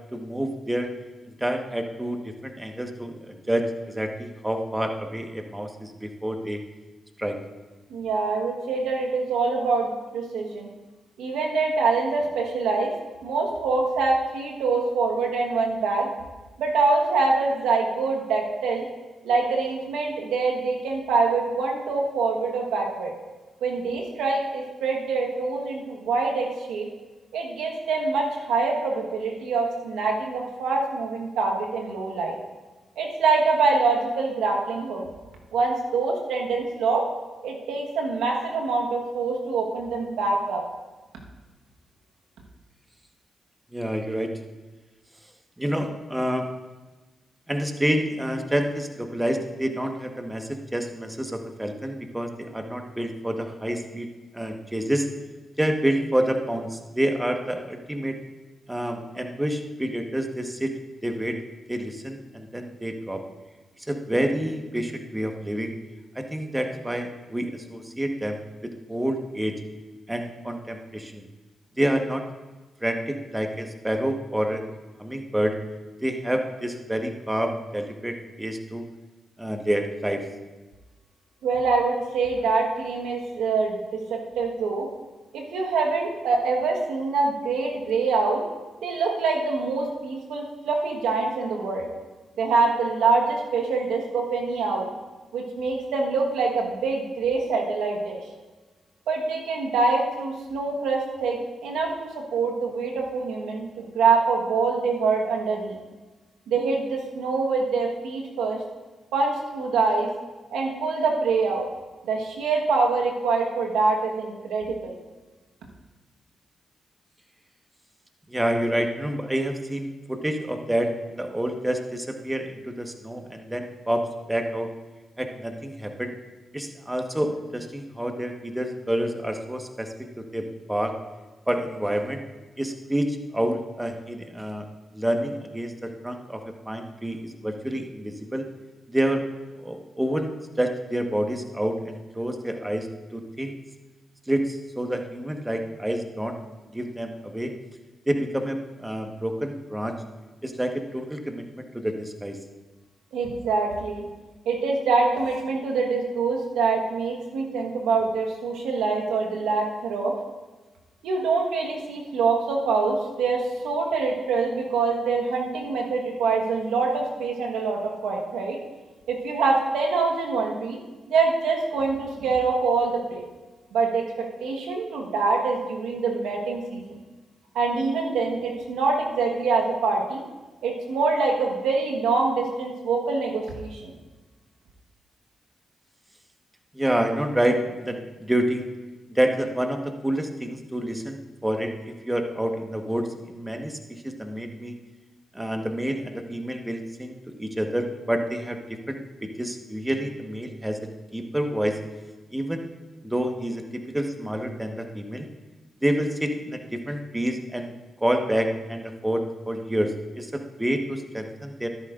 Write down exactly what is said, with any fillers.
to move their entire head to different angles to uh, judge exactly how far away a mouse is before they strike. Yeah, I would say that it is all about precision. Even their talents are specialized. Most hawks have three toes forward and one back, but owls have a zygodactyl like arrangement there they can pivot one toe forward or backward. When they strike, they spread their toes into wide X shape. It gives them much higher probability of snagging a fast moving target in low light. It's like a biological grappling hook. Once those tendons lock, it takes a massive amount of force to open them back up. Yeah, you're right. You know, uh, and the strength, uh, strength is localized. They don't have the massive chest muscles of the falcon because they are not built for the high speed uh, chases. They are built for the pounce. They are the ultimate um, ambush predators. They sit, they wait, they listen, and then they drop. It's a very patient way of living. I think that's why we associate them with old age and contemplation. They are not frantic like a sparrow or a hummingbird. They have this very calm, deliberate pace to uh, their lives. Well, I would say that claim is uh, deceptive though. If you haven't uh, ever seen a great grey owl, they look like the most peaceful, fluffy giants in the world. They have the largest facial disc of any owl, which makes them look like a big grey satellite dish. But they can dive through snow crust thick enough to support the weight of a human to grab a ball they heard underneath. They hit the snow with their feet first, punch through the ice, and pull the prey out. The sheer power required for that is incredible. Yeah, you're right. You know, I have seen footage of that. The owl just disappear into the snow and then pops back out and nothing happened. It's also interesting how their feathers colors are so specific to their bark or environment. A screech owl uh, in, uh, learning against the trunk of a pine tree is virtually invisible. They are o- overstretch their bodies out and close their eyes to thin s- slits so the human-like eyes don't give them away. They become a uh, broken branch. It's like a total commitment to the disguise. Exactly. It is that commitment to the discourse that makes me think about their social life or the lack thereof. You don't really see flocks of owls. They are so territorial because their hunting method requires a lot of space and a lot of quiet, right? If you have ten owls in one tree, they are just going to scare off all the prey. But the expectation to that is during the mating season. And even then, it's not exactly as a party, it's more like a very long distance vocal negotiation. Yeah, I know, right? That duty, that's the- one of the coolest things to listen for it if you're out in the woods. In many species, the male, me, uh, the male and the female will sing to each other, but they have different pitches. Usually, the male has a deeper voice, even though he is a typical smaller than the female. They will sit in a different trees and call back and forth for years. It's a way to strengthen their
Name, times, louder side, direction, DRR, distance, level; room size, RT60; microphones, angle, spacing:
voice 1, 0.1-0.9 1.4-6.6 7.2-7.4 43.7-44.3 45.6-46.5 47.5-54.1 54.3-55.1 55.6-58.1 58.7-60.7 61.0-61.4 61.7-63.2 63.9-65.7 66.1-69.5 70.1-71.3 71.8-72.2 72.8-74.6 75.0-75.5 76.0-78.8 79.4-80.2 118.3-124.7 125.2-126.1 126.5-130.9 131.5-132.2 132.6-134.7 134.9-138.5 138.9-139.3 139.6-140.3 140.6-142.9 143.1-143.5 144.3-146.4 146.7-147.5 148.1-150.0 150.4-152.4 186.7-188.7 189.1-194.7 195.3-198.6 198.9-201.8 202.3-202.6 203.0-205.3 205.8-207.7 208.0-211.7, right 1 dB, 15° right, 4 dB, 1.4 m, -28 dB
voice 2, 7.9-10.7 11.2-12.9 13.2-16.1 16.6-18.9 19.2-23.1 23.6-26.9 27.3-32.4 33.0-35.1 35.5-37.0 37.4-40.6 81.4-84.9 85.3-88.4 88.8-91.9 92.4-94.9 95.3-98.2 99.1-101.4 101.6-105.8 106.5-108.6 109.1-110.1 110.5-111.6 112.0-115.0 153.1-154.0 154.4-160.1 161.0-168.6 169.1-170.8 171.1-173.2 173.7-176.8 177.5-180.2 180.6-183.9, right 4 dB, 80° right, 0 dB, 1.4 m, -25 dB
13.0 x 11.0 x 2.6 m, 1.2 s
supercardioid pair, 40°, 0 cm